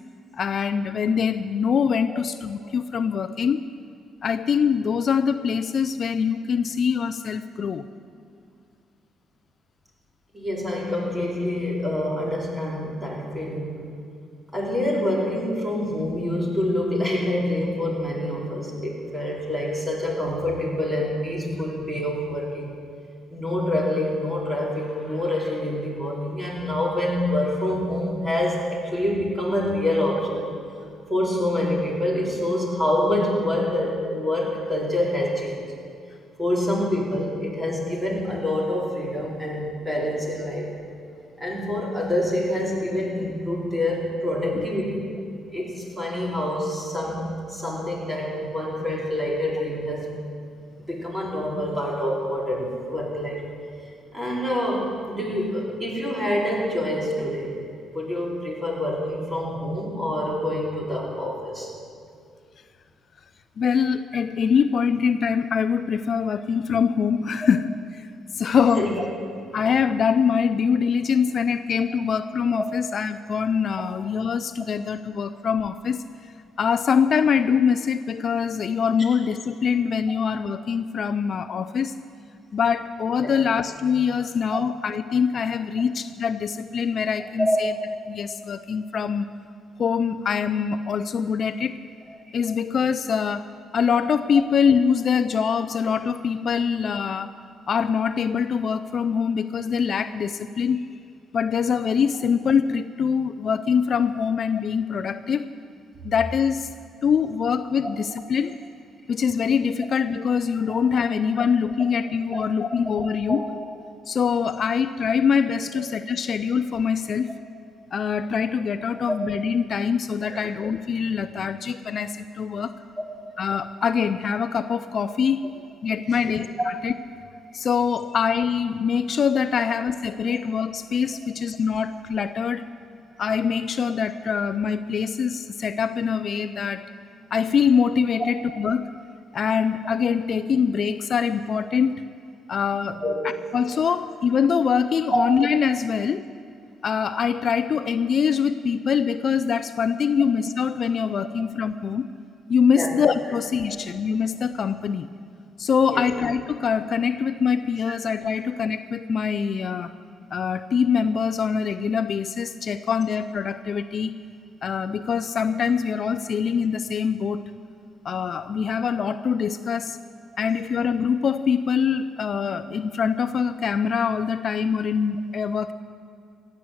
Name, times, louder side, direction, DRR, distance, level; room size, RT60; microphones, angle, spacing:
voice 1, 0.3-3.6 4.2-7.9 44.5-44.6 63.6-68.1 68.3-68.9 69.5-76.0 76.6-82.0 82.5-87.7 88.1-89.3 89.8-91.8 92.3-93.5 93.7-97.3 97.7-100.9 101.3-105.5 106.0-106.7 107.0-108.6 109.1-113.4 114.1-117.3 117.9-122.7 123.4-125.5 125.8-126.9 127.5-132.7 133.2-136.9 137.3-138.9 139.3-142.0 142.5-143.0 143.5-146.3 146.8-152.1 152.5-155.1 155.6-159.9 160.3-164.2 164.6-167.5 168.0-170.0 170.4-175.7, left 6 dB, 55° left, 11 dB, 0.5 m, -24 dB
voice 2, 10.3-13.8 14.5-22.7 23.3-30.5 31.1-35.6 36.4-40.7 41.4-45.0 45.5-50.1 50.8-53.5 54.1-57.6 57.8-61.7 68.8-68.9 72.6-72.7 83.2-83.4 84.5-84.6 87.4-87.6 112.3-112.4 112.7-112.8 113.3-113.4 119.1-119.2 120.3-120.5 126.1-126.2 126.6-126.7 130.3-130.4 138.2-138.3 143.0-143.3 145.1-145.2 152.8-152.9 155.9-156.0, left 1 dB, 15° right, -3 dB, 4.4 m, -26 dB
16.0 x 9.5 x 7.7 m, 2.3 s
cardioid pair, 90°, 0 cm